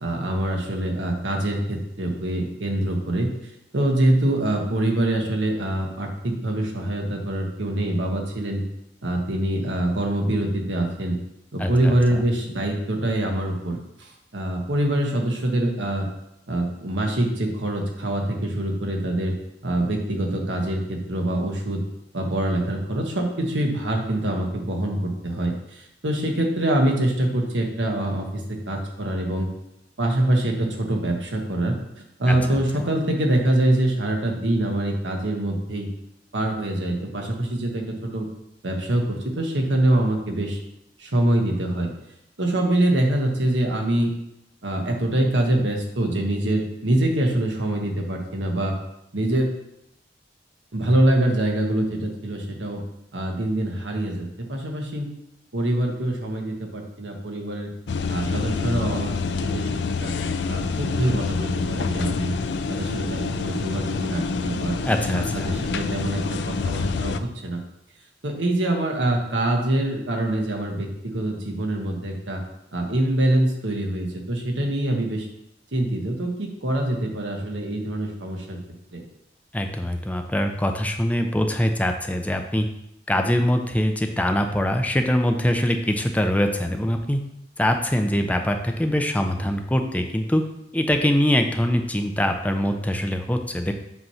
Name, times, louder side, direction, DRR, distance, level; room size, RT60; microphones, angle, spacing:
voice 1, 0.0-3.3 3.7-8.6 9.0-11.2 11.5-16.1 16.5-19.3 19.6-21.8 22.1-29.5 30.0-35.9 36.3-38.3 38.6-40.6 41.0-41.9 42.4-44.1 44.6-48.7 49.1-49.5 50.7-52.8 53.1-55.1 55.5-57.7 58.1-60.1 60.5-62.3 62.7-64.8 65.1-67.6 68.2-72.4 72.7-75.3 75.7-78.6 78.9-79.0, right 1 dB, 85° right, 1 dB, 1.3 m, -24 dB
voice 2, 11.6-12.0 32.3-32.6 64.8-65.5 79.5-82.7 83.1-87.2 87.6-90.4 90.7-93.7, equal, 10° left, 5 dB, 0.5 m, -23 dB
sound 1, 57.9-67.2, left 4 dB, 70° left, 0.4 m, -27 dB
7.8 x 3.0 x 5.6 m, 0.83 s
head